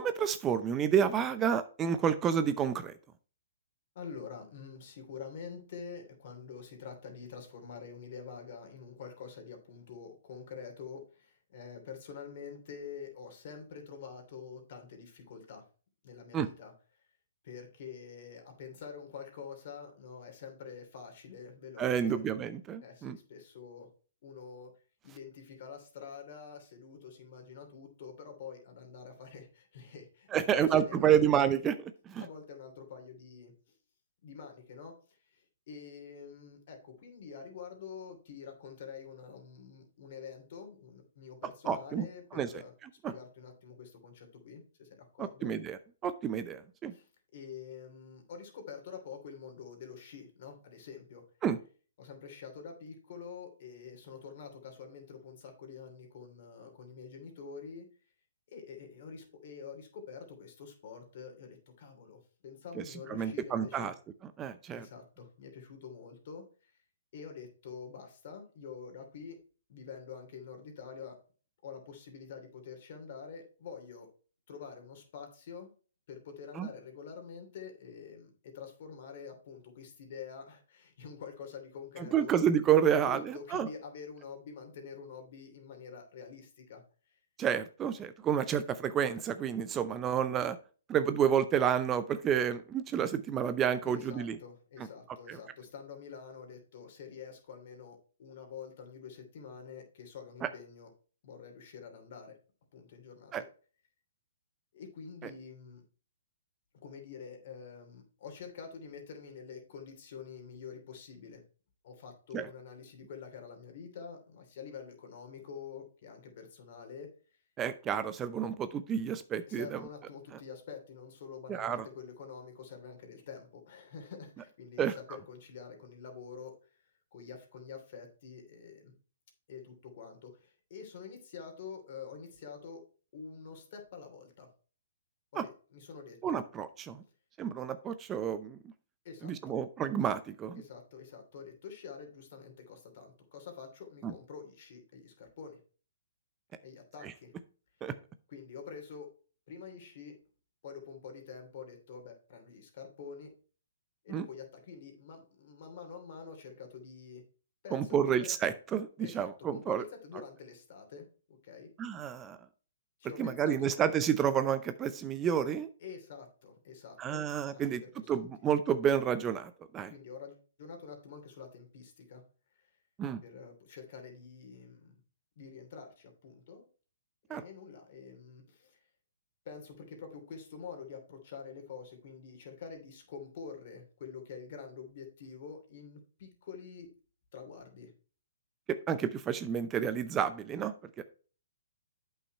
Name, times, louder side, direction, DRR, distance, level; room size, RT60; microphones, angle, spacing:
voice 1, 0.0-2.9 16.3-16.5 21.8-23.2 30.3-32.2 41.6-42.0 42.4-42.5 43.0-43.1 45.2-46.9 51.4-51.6 63.1-63.9 64.4-64.8 76.6-76.7 82.1-83.2 83.5-83.7 87.4-90.6 90.9-94.4 95.3-95.4 103.3-103.4 112.3-112.5 117.6-119.8 121.5-121.8 124.8-124.9 135.4-135.5 136.2-137.0 137.4-138.6 139.2-140.6 144.0-144.1 147.8-147.9 154.1-154.3 157.7-159.8 161.8-162.4 163.2-165.7 167.0-167.8 168.1-169.9 173.0-173.2 177.3-177.4 188.9-191.0, right 8 dB, 20° right, 11 dB, 0.6 m, -30 dB
voice 2, 3.9-15.6 16.0-16.7 17.4-22.2 22.8-23.9 24.2-24.7 25.0-31.2 32.2-33.7 34.2-34.9 35.3-42.7 43.1-45.5 46.9-51.2 52.0-57.8 58.5-63.9 64.7-66.8 67.1-69.4 69.7-71.1 71.6-74.1 74.5-75.7 76.1-82.3 83.1-86.8 87.1-87.2 93.8-100.9 101.2-102.4 102.7-103.4 104.7-105.8 106.8-111.4 111.8-117.1 119.5-128.9 129.5-132.8 133.1-134.5 135.3-136.4 139.0-139.6 140.5-145.6 146.6-147.3 148.3-149.1 149.5-150.2 150.6-153.3 154.0-157.2 157.6-158.3 159.0-161.1 161.4-161.7 163.0-163.7 165.8-167.2 167.5-168.2 169.9-172.2 172.6-172.7 173.2-175.0 175.4-176.7 177.3-178.8 179.4-186.9 187.3-187.9, left 6 dB, 55° left, 4 dB, 2.9 m, -47 dB
8.3 x 5.7 x 4.3 m, 0.38 s
hypercardioid pair, 135°, 0 cm